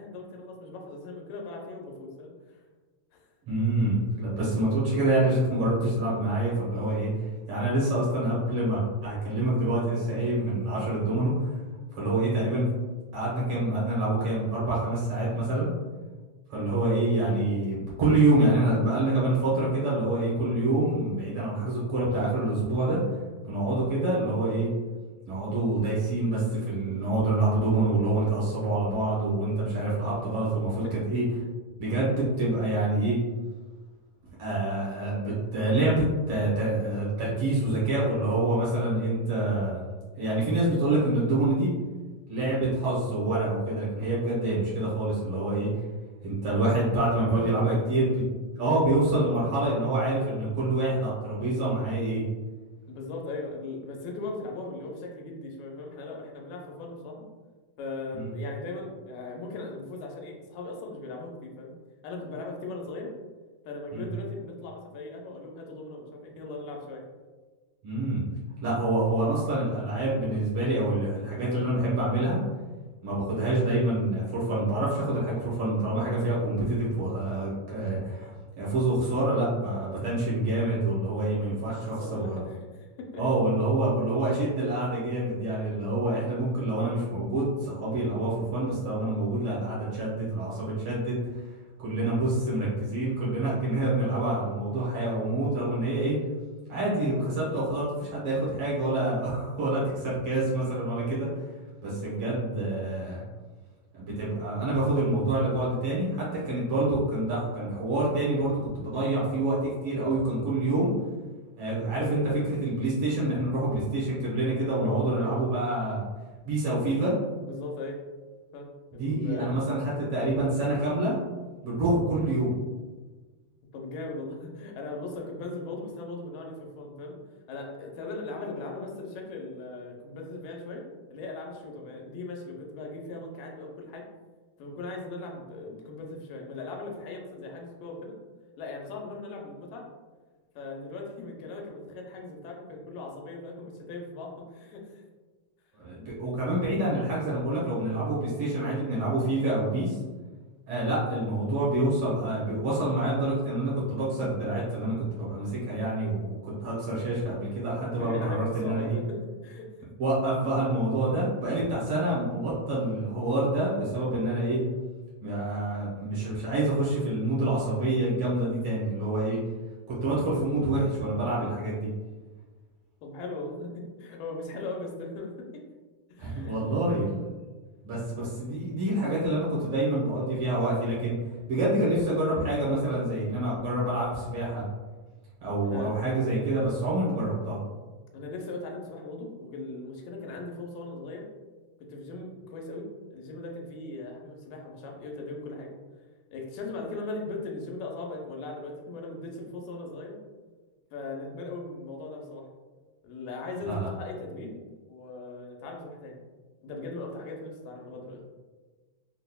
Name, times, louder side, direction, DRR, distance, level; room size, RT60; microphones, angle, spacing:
voice 1, 0.0-2.6 3.1-3.2 30.8-31.0 47.0-48.0 52.9-57.3 57.8-61.8 62.0-63.1 63.6-67.0 81.6-83.3 114.8-115.4 117.4-118.0 118.5-119.5 123.7-127.2 127.5-130.9 131.1-134.1 134.6-138.2 138.6-139.9 140.6-145.0 158.0-159.9 173.0-175.7 176.1-176.6 185.6-186.0 188.1-191.3 191.8-195.7 196.3-200.2 200.9-202.5 203.0-204.6 204.9-206.2 206.6-208.2, left 3 dB, 90° left, 0 dB, 2.2 m, -39 dB
voice 2, 3.5-11.5 12.0-12.7 13.1-15.7 16.5-23.0 23.4-24.7 25.3-31.2 31.8-33.2 34.4-39.8 40.2-41.7 42.3-45.7 46.2-48.2 48.6-52.2 58.1-58.3 63.9-64.0 67.8-68.2 68.6-72.4 73.0-82.5 83.1-91.2 91.8-96.2 96.7-101.3 101.8-103.2 104.0-110.9 111.6-116.0 116.4-117.1 118.9-121.1 121.6-122.5 145.8-150.0 150.7-159.0 160.0-164.6 165.2-169.4 169.9-171.9 176.2-177.3 177.8-181.1 181.5-184.6 185.4-187.6 203.6-203.9, right 2 dB, 80° right, -7 dB, 1.2 m, -27 dB
5.4 x 2.0 x 2.2 m, 1.3 s
omnidirectional pair, 3.7 m